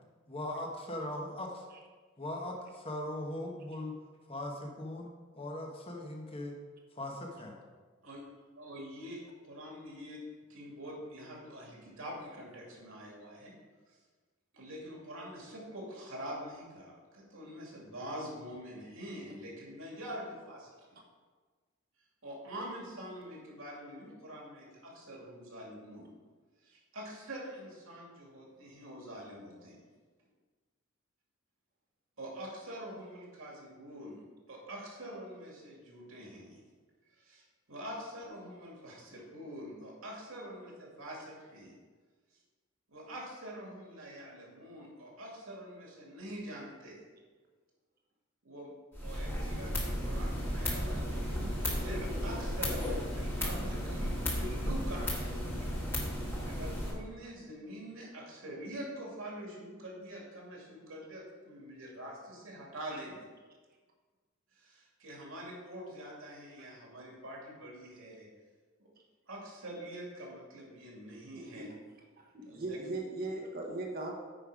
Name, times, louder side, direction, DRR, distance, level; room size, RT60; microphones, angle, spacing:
voice 1, 0.3-1.7 2.2-3.9 4.3-6.6 6.9-7.6, left 1 dB, 25° left, 1 dB, 1.2 m, -39 dB
voice 2, 8.6-9.2 9.4-10.2 10.5-13.5 14.5-21.0 22.2-26.1 26.6-29.8 32.2-34.2 34.5-36.6 37.2-37.4 37.7-41.7 42.9-47.0 48.4-48.7 49.0-55.7 56.4-63.3 64.5-68.3 68.8-68.9 69.3-71.7 72.4-72.8, equal, 75° right, -3 dB, 2.7 m, -45 dB
sound 1, 48.9-56.9, equal, 10° left, 1.7 m, -34 dB
voice 3, 71.4-71.7 72.3-74.1, right 2 dB, 45° right, 0 dB, 1.2 m, -39 dB
9.1 x 5.5 x 5.0 m, 1.4 s
head